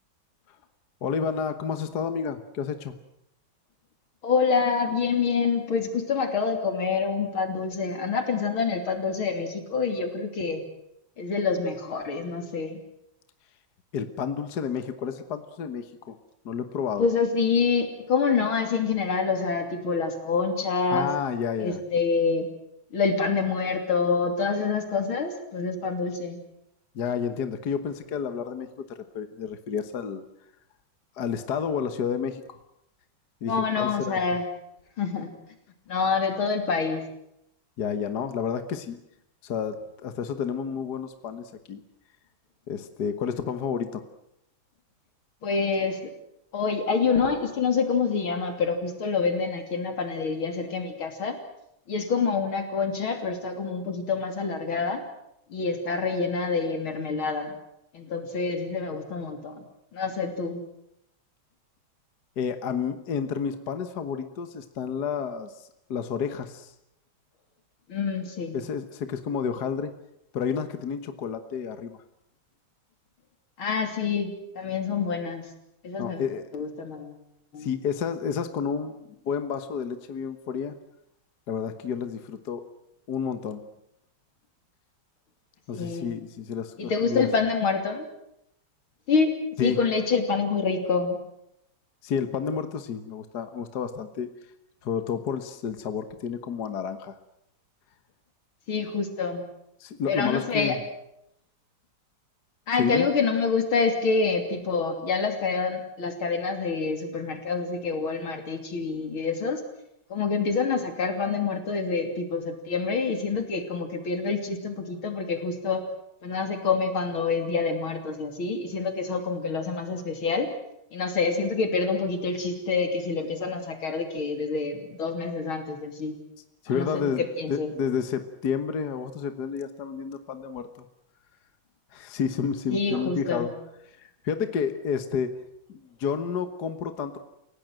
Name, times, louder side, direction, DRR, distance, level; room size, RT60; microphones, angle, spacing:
voice 1, 1.0-2.9 13.9-16.2 16.5-17.1 20.9-21.8 27.0-30.2 31.2-32.6 33.4-34.2 37.8-39.0 39.4-41.8 42.7-44.0 62.4-66.7 68.5-69.9 70.3-71.9 76.0-76.6 77.6-80.8 81.5-82.7 83.1-83.7 85.7-87.3 89.6-89.8 92.0-94.3 94.8-97.2 99.8-100.8 102.8-103.1 126.6-130.7 131.9-133.5 134.0-135.3 135.7-137.2, left 7 dB, 55° left, 9 dB, 1.7 m, -30 dB
voice 2, 4.2-10.6 11.2-12.8 17.0-21.1 21.6-22.5 22.9-26.4 33.5-34.5 35.0-35.3 35.9-37.0 45.4-46.0 46.5-51.4 51.9-55.0 55.5-57.6 57.9-59.6 59.9-60.6 67.9-68.6 73.6-75.4 75.8-76.2 76.5-77.2 77.5-77.7 85.7-86.1 86.8-88.1 89.1-89.3 89.6-91.2 98.7-99.4 100.1-100.8 102.7-109.6 110.1-115.8 116.2-120.5 120.9-126.1 126.7-127.0 127.4-127.7 132.7-133.5, left 5 dB, 85° left, 5 dB, 3.8 m, -27 dB
29.0 x 17.0 x 7.8 m, 0.81 s
omnidirectional pair, 2.2 m